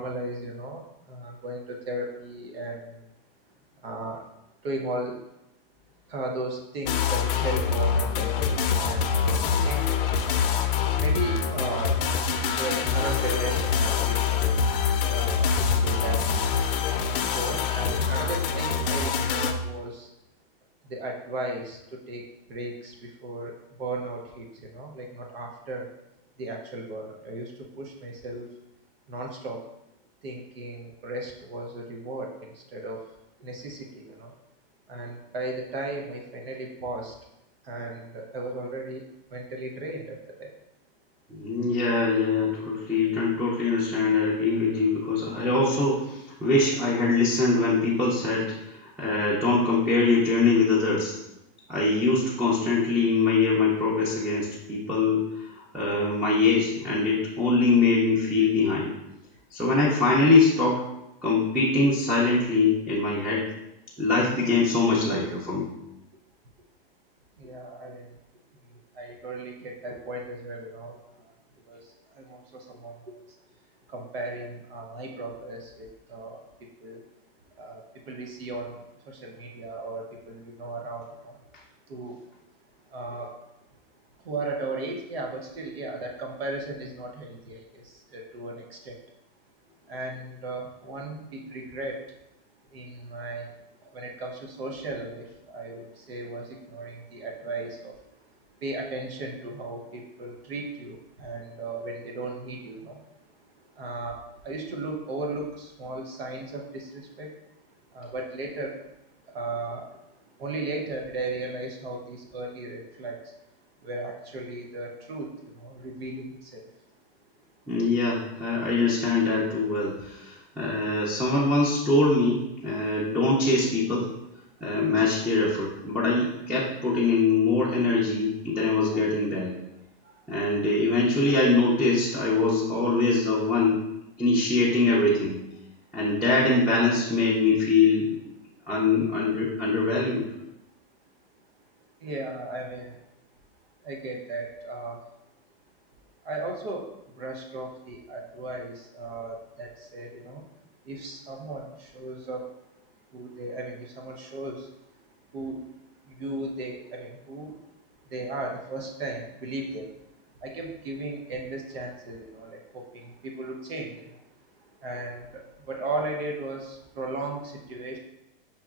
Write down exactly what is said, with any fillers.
normalize, you know, uh, going to therapy and uh, doing all uh, those things that help our mental health. And maybe uh, the current generation should uh, do that. So, and another thing I learned was the advice to take breaks before burnout hits, you know, like not after the actual burnout. I used to push myself non-stop, thinking rest was a reward instead of necessity, you know. And by the time I finally paused, and I was already mentally drained at the time. Mm, Yeah, yeah, totally, can totally understand. I agree with you because I also wish I had listened when people said, uh, "Don't compare your journey with others." I used to constantly measure my progress against people uh, my age, and it only made me feel behind. So when I finally stopped competing silently in my head, life became so much lighter for me. Yeah, I mean, mm, I totally get that point as well, you know, uh, because I'm also someone who's comparing uh, my progress with uh, people, uh, people we see on social media or people we know around, you know, to uh, who are at our age. Yeah, but still, yeah, that comparison is not healthy, I guess, uh, to an extent. And uh, one big regret in my when it comes to social life, I would say was ignoring the advice of pay attention to how people treat you and uh, when they don't need you. You know, uh, I used to look overlook small signs of disrespect, uh, but later, uh, only later did I realize how these early red flags were actually the truth, you know, revealing itself. Mm, Yeah, I I understand that too well. Uh, someone once told me, uh, don't chase people, uh, match their effort. But I kept putting in more energy than I was getting back. And eventually I noticed I was always the one initiating everything. And that imbalance made me feel un- under- undervalued. Yeah, I mean, I get that. Uh, I also brushed off the advice uh, that said, you know, if someone shows up who they, I mean, if someone shows who you they, I mean, who they are the first time, believe them. I kept giving endless chances, you know, like hoping people would change. And but all I did was prolong situation.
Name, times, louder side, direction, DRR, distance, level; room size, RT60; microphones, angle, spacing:
voice 1, 0.0-2.9 3.8-4.2 4.6-5.2 6.1-8.5 8.8-9.8 11.0-12.0 12.6-14.5 15.0-16.2 17.3-20.1 20.9-21.8 22.1-22.2 22.5-22.9 23.2-23.5 23.8-25.9 26.4-27.5 27.8-28.5 29.1-29.6 30.2-32.3 32.7-33.0 33.4-34.3 34.9-37.1 37.7-39.0 39.3-40.5 67.4-68.1 69.0-71.0 71.7-71.8 72.2-72.9 73.9-76.4 76.8-77.0 77.6-77.8 78.1-78.8 79.1-81.3 81.9-82.1 82.9-83.3 84.3-87.6 88.1-89.0 89.9-92.0 92.7-93.5 93.9-97.9 98.6-103.0 103.8-104.2 104.4-107.3 107.9-108.7 109.3-109.9 110.4-113.2 113.8-115.3 115.6-116.6 131.3-131.4 142.0-142.9 143.8-145.0 146.2-146.9 147.2-150.4 150.9-152.5 153.1-154.7 155.3-155.6 156.1-157.5 158.1-159.8 160.4-164.1 164.8-165.4 165.7-168.0, right 2 dB, 85° right, 1 dB, 0.8 m, -35 dB
sound 1, 6.9-19.5, left 6 dB, 70° left, 0.6 m, -25 dB
voice 2, 41.3-51.1 51.7-58.9 59.5-60.8 61.2-63.5 64.0-65.7 117.7-124.1 124.6-129.5 130.3-133.8 134.2-135.4 135.9-138.2 138.7-140.2, left 3 dB, 5° right, -7 dB, 0.5 m, -23 dB
6.8 x 2.9 x 2.4 m, 0.88 s
hypercardioid pair, 140°, 29 cm